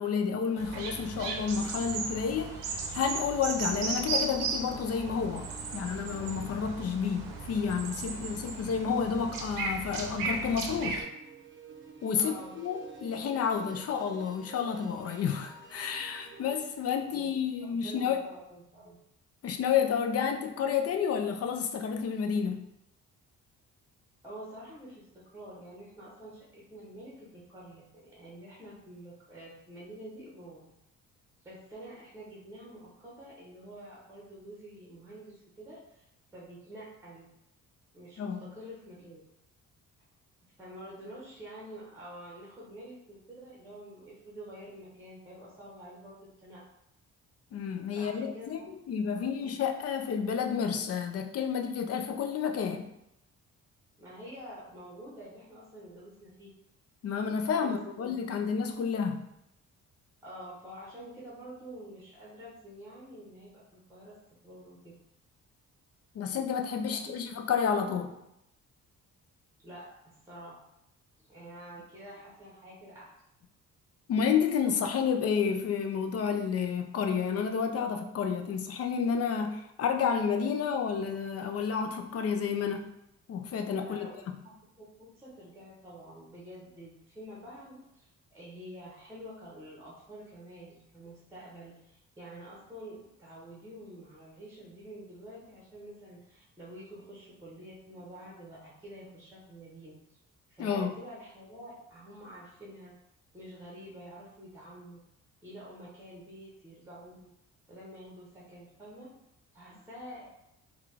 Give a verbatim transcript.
اولادي اول ما يخلصوا ان شاء الله المرحله الابتدائيه هنقول وارجع، لان انا كده كده بيتي برضه زي ما هو، يعني انا ما فرطتش بيه فيه، يعني سبت سبت زي ما هو يا دوبك اجرته مفروش وسبته لحين عوده ان شاء الله، وان شاء الله تبقى قريبه. بس ما انتي مش ناويه مش ناويه ترجعي انت القريه تاني ولا خلاص استقريتي في المدينه؟ هو صراحة مش استقرار، يعني احنا اصلا شقتنا الملك في القرية، يعني احنا في الق- في المدينة دي ايجار. بس انا احنا جبناها مؤقتة، اللي هو برضه جوزي مهندس وكده فبيتنقل، مش اه. مستقر في مكانه. فما رضيناش يعني أو ناخد ملك وكده، اللي هو افرض يغير المكان فيبقى صعب عليه برضه التنقل. امم هي فعشان كده لازم فكرنا يبقى في شقه في البلد مرسى، ده الكلمه دي بتتقال في كل مكان. ما هي موجودة اللي احنا اصلا اتجوزنا فيه. ما ما انا فاهمه، بس بقول لك عند الناس كلها. اه فعشان كده برضو مش قادرة اجزم يعني ان هيبقى في القاهرة استقرار وكده. بس انت ما تحبيش بس تعيشي في القريه على طول؟ لا الصراحة، يعني أنا كده حاسة ان الحياة كده احسن. ما انت تنصحيني بايه في موضوع القريه؟ يعني انا دلوقتي قاعده في القريه، تنصحيني ان انا ارجع للمدينه ولا ولا اقعد في القريه زي ما انا وكفايه لا تنقلات لو انت ده؟ عندك الفرصة ترجعي طبعا بجد فيما بعد. هي حلوة كالأطفال كمان كمستقبل، يعني أصلا تعوديهم على العيشة دي من دلوقتي، عشان مثلا لو يجوا يخشوا كلية فيما بعد أكيد هيخشها في المدينة، اه. فهتبقى الحياة هم عارفينها، مش غريبة، يعرفوا يتعاملوا، يلاقوا مكان بيت يرجعوا له بدل ما ياخدوا سكن، فاهمة؟ فحاساها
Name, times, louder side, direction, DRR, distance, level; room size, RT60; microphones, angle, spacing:
voice 1, 0.0-2.6 2.9-11.1 12.0-18.2 19.4-22.7 38.2-38.4 47.5-52.9 57.0-59.3 66.1-68.1 74.1-82.9 83.3-84.3 100.6-100.9, left 6 dB, 50° left, 5 dB, 0.5 m, -30 dB
sound 1, 0.6-11.0, right 4 dB, 80° right, 0.7 m, -36 dB
sound 2, 10.6-16.6, right 5 dB, 35° right, 0.6 m, -50 dB
voice 2, 12.2-12.6 17.1-19.0 24.2-30.7 31.4-37.3 37.9-39.2 40.6-46.2 46.4-46.6 47.9-49.6 54.0-56.5 57.5-57.7 58.0-58.2 60.2-64.2 64.4-64.9 66.9-67.2 69.6-70.6 71.3-73.1 83.8-84.2 84.8-99.9 100.5-102.9 103.3-105.0 105.4-107.3 107.7-109.1 109.5-110.3, equal, 10° right, -5 dB, 0.9 m, -48 dB
3.7 x 2.3 x 3.2 m, 0.82 s
cardioid pair, 115°, 32 cm